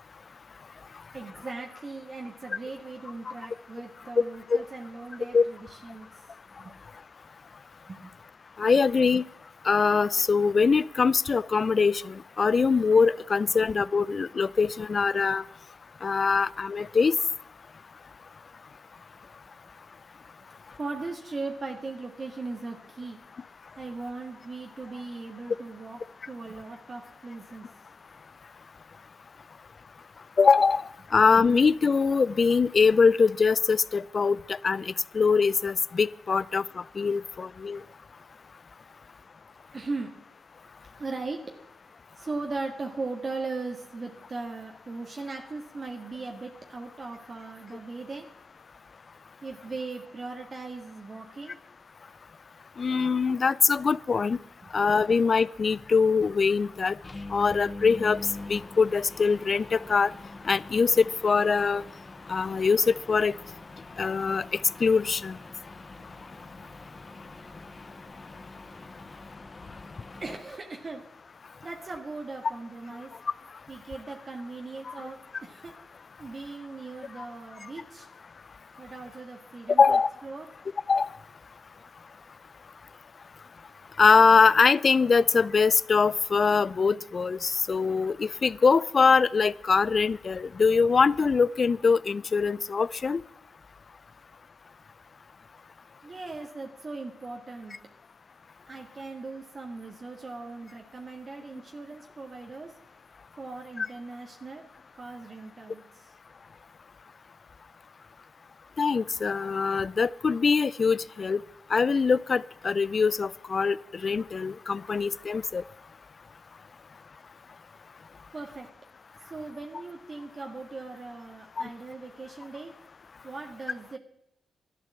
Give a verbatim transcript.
Exactly, and it's a great way to interact with the locals and learn their traditions. I agree. Uh, so, when it comes to accommodation, are you more concerned about lo- location or uh, uh, amenities? For this trip, I think location is a key. I want we to be able to walk to a lot of places. Uh, me too, being able to just uh, step out and explore is a big part of appeal for me. Right? So that a hotel is with the ocean access might be a bit out of uh, the way then if we prioritize walking. Mm, that's a good point. Uh, we might need to weigh in that, or uh, perhaps we could uh, still rent a car and use it for uh, uh, use it for ex- uh, excursions. That's a good uh, compromise. We get the convenience of being near the beach, but also the freedom to explore. Uh, I think that's a best of uh, both worlds. So, if we go for like car rental, do you want to look into insurance option? Yes, that's so important. I can do some research on recommended insurance providers for international cars rentals. Thanks. Uh, that could be a huge help. I will look at uh, reviews of car rental companies themselves. Perfect. So, when you think about your uh, ideal vacation day, what does it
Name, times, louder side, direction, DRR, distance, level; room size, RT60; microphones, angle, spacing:
voice 1, 1.1-6.1 6.6-6.7 7.8-8.1 20.7-23.2 23.8-26.0 26.3-27.7 39.7-40.1 41.0-41.6 42.1-48.3 49.4-51.6 70.2-71.0 71.6-73.1 73.7-75.7 76.2-78.1 78.8-80.4 96.0-97.8 98.7-102.7 103.4-104.6 104.9-106.1 118.3-118.7 119.2-122.7 123.2-124.0, right 3 dB, 45° right, 2 dB, 1.6 m, -38 dB
voice 2, 8.6-9.3 9.6-15.4 16.0-17.2 30.4-37.8 52.8-54.4 54.7-57.0 57.3-58.2 58.5-60.1 60.5-61.8 62.3-63.3 64.0-65.4 74.9-75.0 79.8-80.1 80.9-81.1 84.0-93.2 103.8-103.9 108.8-111.4 111.7-113.8 114.0-115.6, left 5 dB, 50° left, 20 dB, 0.4 m, -23 dB
sound 1, 55.7-70.4, left 2 dB, 35° left, 1.4 m, -44 dB
12.0 x 9.5 x 7.6 m, 0.83 s
supercardioid pair, 50°, 0 cm